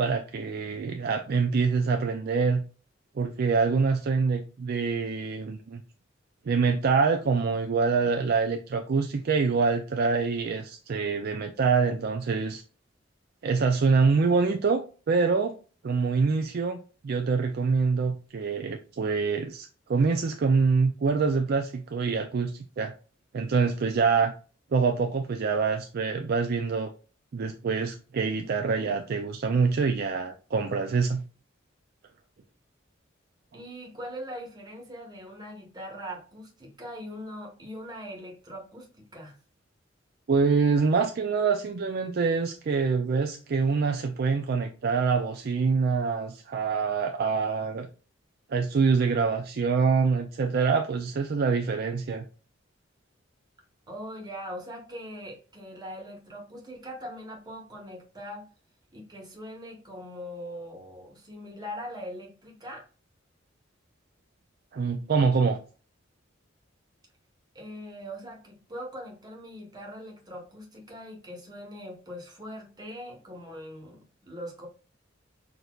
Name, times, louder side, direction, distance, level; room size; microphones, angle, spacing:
voice 1, 0.0-2.6 3.2-5.8 6.5-12.6 13.4-15.5 15.8-16.8 17.0-22.9 23.3-24.3 24.7-26.9 27.3-31.2 40.3-47.9 48.5-52.2 64.7-65.6, right 4 dB, 55° right, 0.4 m, -25 dB
voice 2, 33.5-39.4 53.9-58.5 58.9-62.9 67.5-74.7, equal, 20° right, 1.2 m, -41 dB
6.0 x 2.7 x 2.3 m
head